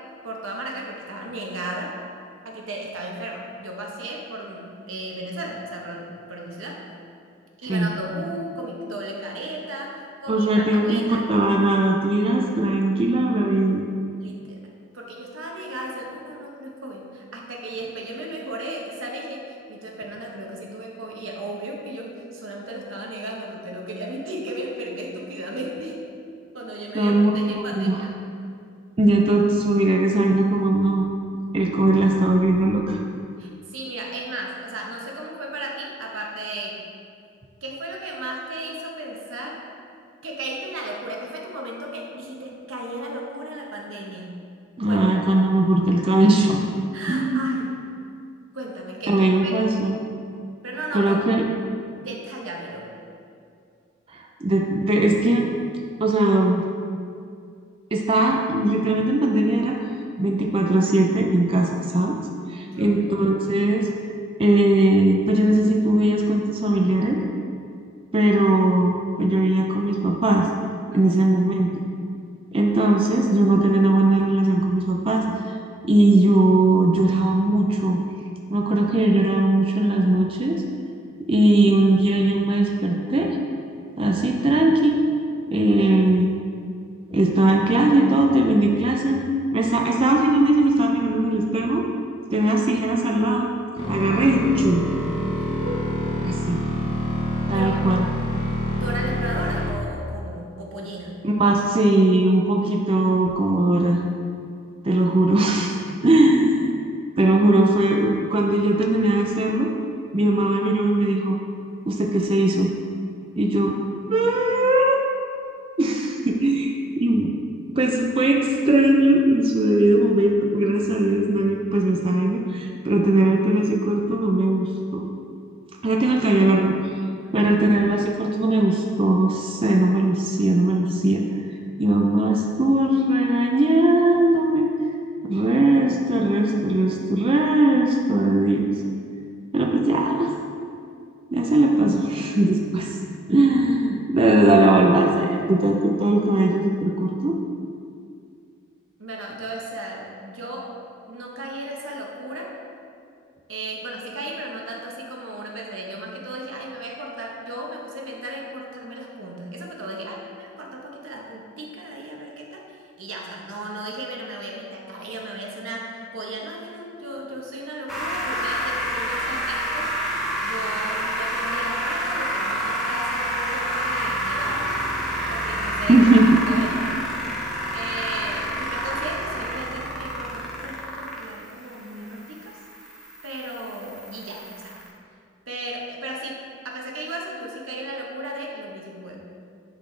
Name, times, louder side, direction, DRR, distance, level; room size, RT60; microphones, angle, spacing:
voice 1, 0.2-2.0 2.4-6.8 7.6-11.3 14.2-14.6 14.9-26.0 26.5-28.1 33.4-36.8 37.6-39.6 40.2-44.4 44.9-45.2 46.9-47.8 48.5-49.5 50.6-51.1 52.0-52.9 62.3-63.1 70.8-71.0 78.5-78.7 93.9-94.0 95.3-95.9 97.5-97.8 98.7-101.2 106.1-106.3 110.2-110.4 127.1-127.4 149.0-150.8 151.1-152.6 153.5-162.6 163.0-169.9 170.4-174.8 175.3-176.0 176.5-176.9 177.7-182.6 183.2-184.8 185.5-186.4 186.6-189.2, right 1 dB, 90° right, 0 dB, 1.0 m, -34 dB
voice 2, 10.3-13.9 26.9-28.0 29.0-31.1 31.5-33.0 44.8-46.7 47.1-47.5 49.1-50.0 50.9-51.4 54.1-55.5 56.0-56.6 57.9-59.8 60.2-62.2 62.5-63.9 64.4-67.2 68.1-70.5 70.9-71.7 72.5-75.6 75.8-78.0 78.5-80.6 81.3-83.4 84.0-85.0 85.5-86.4 87.1-89.2 89.5-91.8 92.3-93.5 93.9-94.9 96.2-96.6 97.5-98.1 101.2-104.0 104.8-105.8 106.0-106.8 107.2-109.7 110.1-111.4 111.9-112.7 113.4-113.7 114.1-115.0 115.8-117.3 117.7-125.1 125.8-126.7 127.3-131.2 131.8-134.7 135.2-138.7 139.5-140.3 141.3-142.9 143.3-147.3 175.9-176.3, right 1 dB, 25° right, 0 dB, 0.4 m, -19 dB
sound 1, 93.8-99.7, equal, 25° left, 1.0 m, -26 dB
sound 2, 167.9-184.9, equal, ahead, 0.8 m, -28 dB
9.9 x 4.1 x 3.2 m, 2.3 s
head